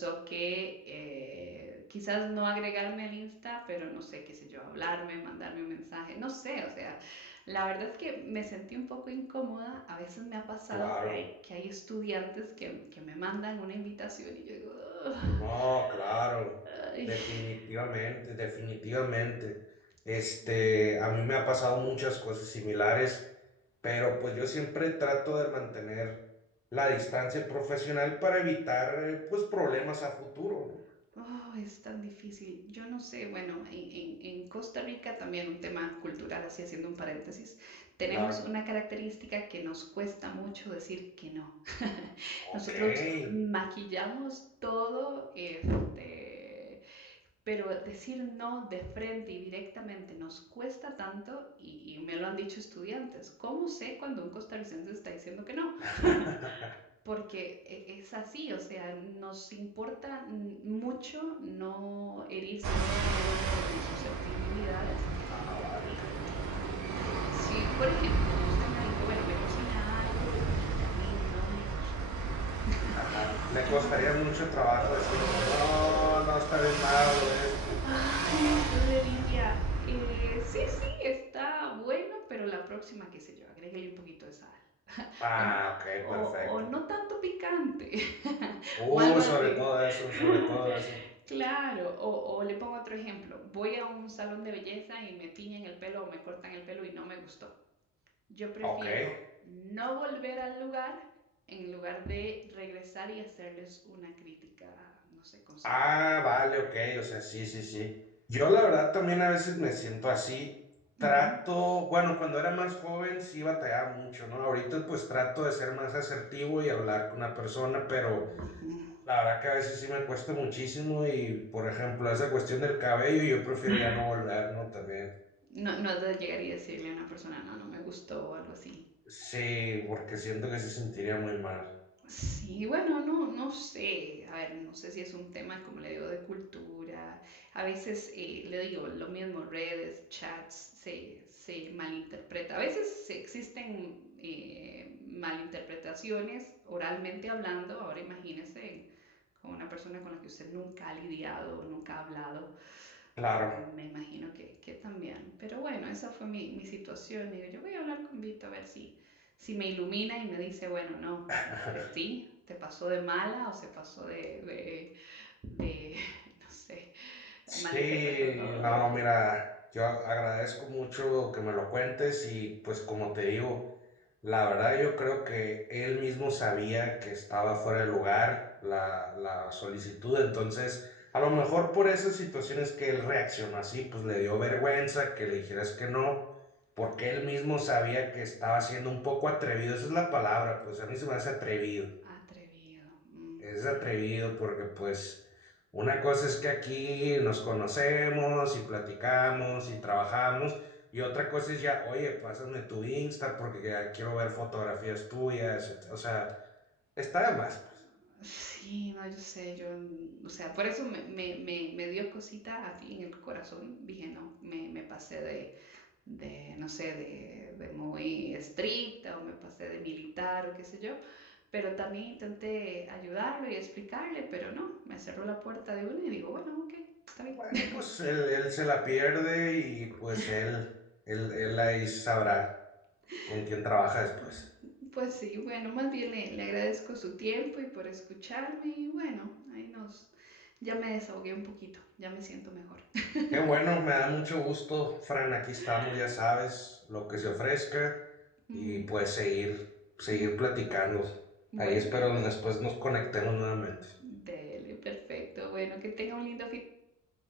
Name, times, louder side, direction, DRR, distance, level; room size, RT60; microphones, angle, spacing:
voice 1, 0.0-16.3 16.7-17.7 20.1-21.1 31.2-47.2 47.5-56.8 57.0-65.5 65.8-72.1 72.7-74.1 74.7-76.2 77.7-84.6 84.9-85.6 86.0-97.5 98.3-99.1 99.4-101.0 101.5-106.2 111.0-111.4 113.2-113.3 118.2-119.1 121.9-122.2 123.7-124.1 125.5-128.8 129.1-129.4 130.2-130.3 132.0-149.2 149.4-169.0 192.0-193.4 208.0-228.4 230.1-230.5 233.1-233.7 234.2-234.4 234.8-243.6 245.5-246.1 247.1-247.3 248.5-248.9 250.1-250.3 251.5-252.0 254.0-256.6, right 2 dB, 35° right, 1 dB, 0.8 m, -38 dB
voice 2, 10.7-11.2 15.4-16.5 17.1-19.5 20.1-23.2 23.8-26.1 26.7-30.8 38.1-38.3 42.5-43.3 55.8-56.1 65.3-66.1 73.0-77.8 85.2-86.5 88.8-90.8 98.6-99.2 105.6-107.9 108.3-110.5 111.0-118.2 119.1-125.1 129.1-131.7 153.2-153.6 161.3-161.9 167.5-169.4 169.7-173.6 174.2-186.2 186.8-191.9 193.4-195.1 195.4-206.3 207.0-207.6 227.3-230.6 231.1-232.5 233.3-234.5 243.3-247.9 248.5-249.6 250.0-251.2 251.6-253.9, left 1 dB, 10° left, -2 dB, 0.6 m, -31 dB
sound 1, 62.6-80.9, right 4 dB, 70° right, 0.6 m, -33 dB
3.9 x 2.3 x 2.9 m, 0.84 s
cardioid pair, 90°, 30 cm